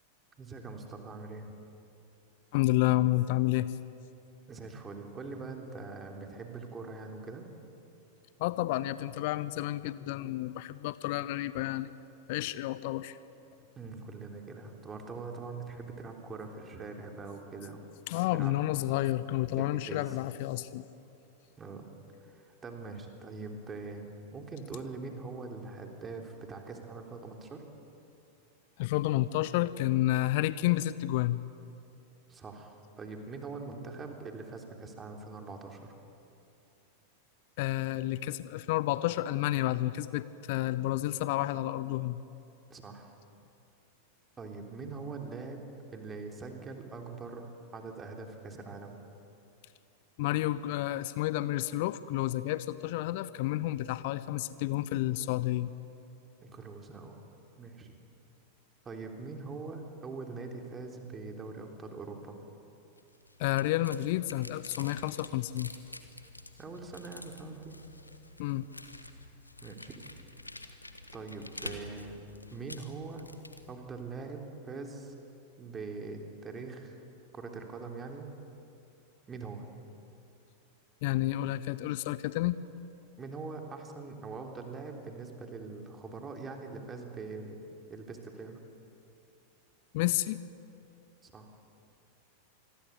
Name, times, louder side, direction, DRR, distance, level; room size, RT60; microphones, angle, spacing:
voice 1, 0.4-1.5 4.5-7.4 13.8-17.8 18.3-18.5 19.5-20.2 21.6-21.9 22.2-27.6 32.3-35.9 42.7-43.1 44.4-45.6 45.9-49.0 56.4-57.2 57.6-58.0 58.9-62.4 66.6-67.8 69.6-69.9 71.1-72.2 72.5-73.2 73.7-75.1 75.6-77.0 77.3-78.3 79.3-79.6 83.2-88.5 91.2-91.5, right 4 dB, 20° right, 3 dB, 3.5 m, -43 dB
voice 2, 2.5-3.7 8.4-11.9 12.3-13.2 18.1-20.9 28.8-31.4 37.6-42.2 50.2-55.7 63.4-65.7 68.4-68.7 81.0-82.6 89.9-90.4, left 16 dB, 50° left, 16 dB, 0.7 m, -30 dB
sound 1, 63.0-73.7, left 2 dB, 85° left, 1.7 m, -48 dB
27.0 x 21.0 x 8.3 m, 2.7 s
figure-of-eight pair, 90°, 0 cm